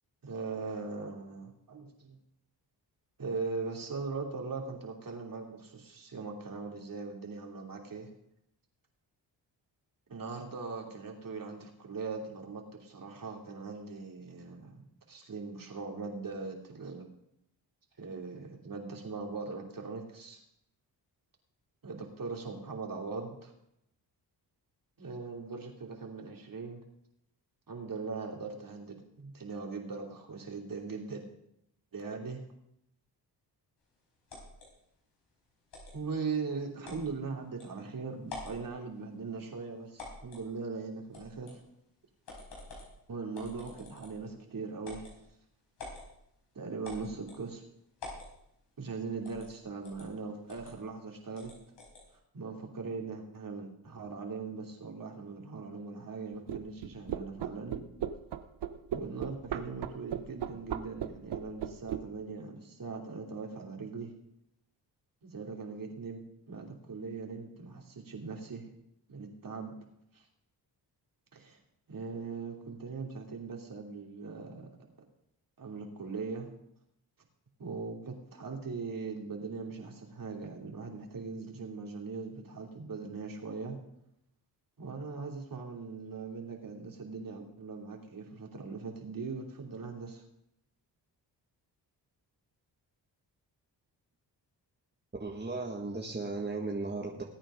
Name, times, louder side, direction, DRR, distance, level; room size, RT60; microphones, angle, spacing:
voice 1, 0.2-2.2 3.2-8.1 10.1-17.0 18.0-20.4 21.8-23.5 25.0-26.8 27.7-31.2 31.9-32.4 35.9-41.6 43.1-45.1 46.5-47.6 48.8-51.5 52.3-57.9 58.9-64.1 65.2-66.2 66.5-68.7 69.1-69.7 70.1-70.2 71.3-71.6 71.9-74.7 75.6-76.5 77.6-83.8 84.8-90.2, right 4 dB, 50° right, 1 dB, 2.9 m, -40 dB
sound 1, 34.3-34.7 35.7-36.0 36.8-37.1 37.6-37.7 38.2-38.6 40.0-40.4 41.1-41.6 42.2-42.9 43.3-44.2 44.8-45.1 45.8-46.0 46.8-47.4 48.0-48.3 49.2-49.5 49.8-50.1 50.5-50.7 51.3-52.0, left 3 dB, 80° left, 4.9 m, -46 dB
sound 2, 56.5-62.0, right 9 dB, 75° right, 1.0 m, -35 dB
voice 2, 95.2-97.2, right 3 dB, 25° right, -1 dB, 1.8 m, -36 dB
20.0 x 8.9 x 3.8 m, 0.79 s
cardioid pair, 65°, 42 cm